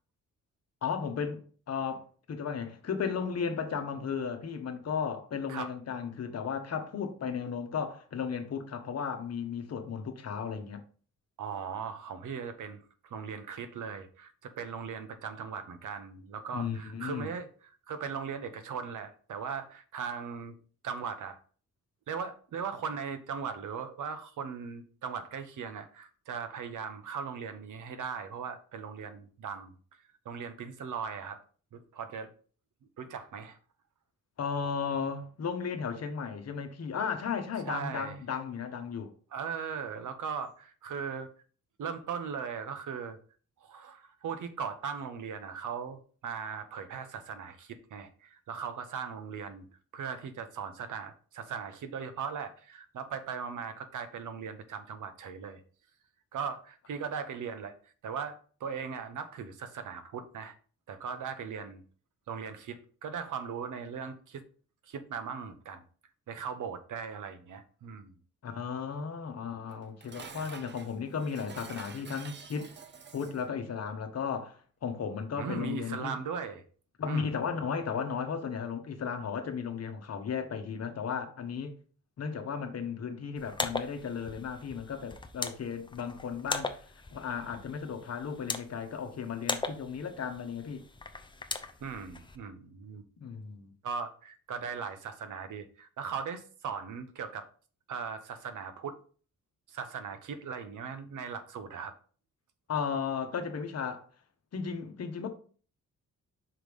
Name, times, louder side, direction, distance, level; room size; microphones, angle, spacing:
voice 1, 0.8-10.8 16.5-17.3 34.4-39.1 68.4-72.7 73.1-76.1 77.0-81.8 82.2-86.8 87.1-90.8 93.2-93.7 102.7-104.1 104.5-105.3, left 6 dB, 55° left, 1.0 m, -35 dB
voice 2, 11.4-17.5 17.9-20.5 20.8-21.4 22.1-29.7 30.2-31.4 31.7-32.3 33.0-33.6 37.7-38.2 39.3-41.3 41.8-43.2 43.7-49.6 49.9-55.6 56.3-57.7 58.0-60.5 60.9-61.8 62.3-64.4 64.9-65.8 66.3-68.1 75.4-76.6 77.1-77.3 91.8-93.0 93.8-97.4 97.9-99.0 99.7-101.9, right 6 dB, 75° right, 0.9 m, -38 dB
Dishes pots and pans, 69.7-73.5, right 5 dB, 35° right, 0.6 m, -48 dB
sound 1, 83.4-92.4, left 3 dB, 15° left, 0.6 m, -39 dB
5.8 x 3.2 x 5.2 m
cardioid pair, 110°, 31 cm